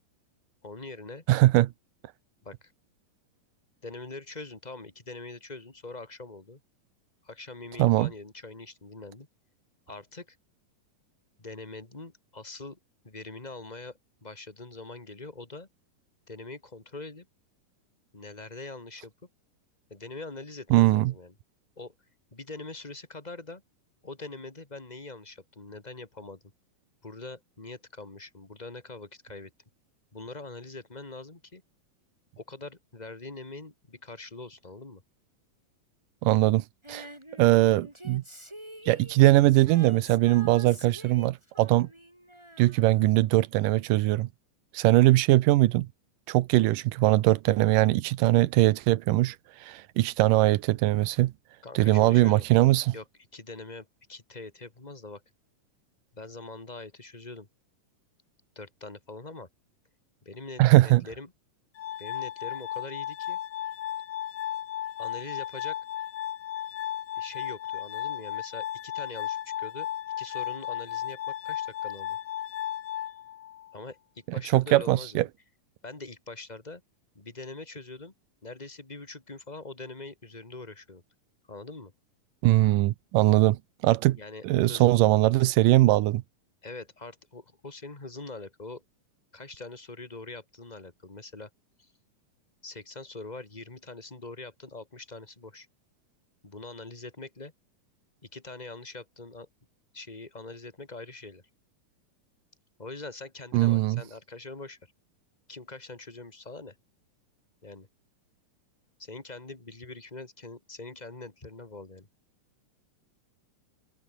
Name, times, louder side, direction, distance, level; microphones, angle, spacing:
voice 1, 0.6-1.2 2.4-2.7 3.8-6.6 7.2-9.3 9.9-10.4 11.4-12.8 13.0-15.7 16.3-17.3 18.1-19.1 19.9-21.3 21.8-21.9 22.3-23.6 24.0-26.4 27.0-29.5 30.1-31.6 32.4-35.0 51.6-52.4 52.9-53.0 53.3-55.2 56.1-57.5 58.6-59.5 60.2-61.3 62.0-63.4 65.0-65.8 67.2-69.9 70.2-72.2 73.7-75.3 75.8-76.8 77.1-78.1 78.4-81.0 81.5-81.9 84.2-84.9 86.6-88.8 89.3-91.5 91.8-91.9 92.6-95.7 96.4-97.5 98.3-99.5 99.9-101.4 102.8-104.8 105.5-106.8 107.6-107.9 109.0-112.1, left 3 dB, 15° left, 2.2 m, -43 dB
voice 2, 1.3-1.7 7.8-8.1 20.7-21.1 36.2-37.1 37.4-38.2 38.9-41.9 42.6-44.3 44.7-45.9 46.3-49.4 49.6-51.3 51.8-52.9 60.6-61.0 74.5-75.3 82.4-84.2 84.4-86.2 103.5-104.0, right 17 dB, 85° right, 2.5 m, -21 dB
Female singing, 36.8-43.5 43.8-43.9, right 1 dB, 5° right, 7.4 m, -47 dB
Glass, 61.8-73.8, left 11 dB, 60° left, 2.3 m, -35 dB
omnidirectional pair, 3.8 m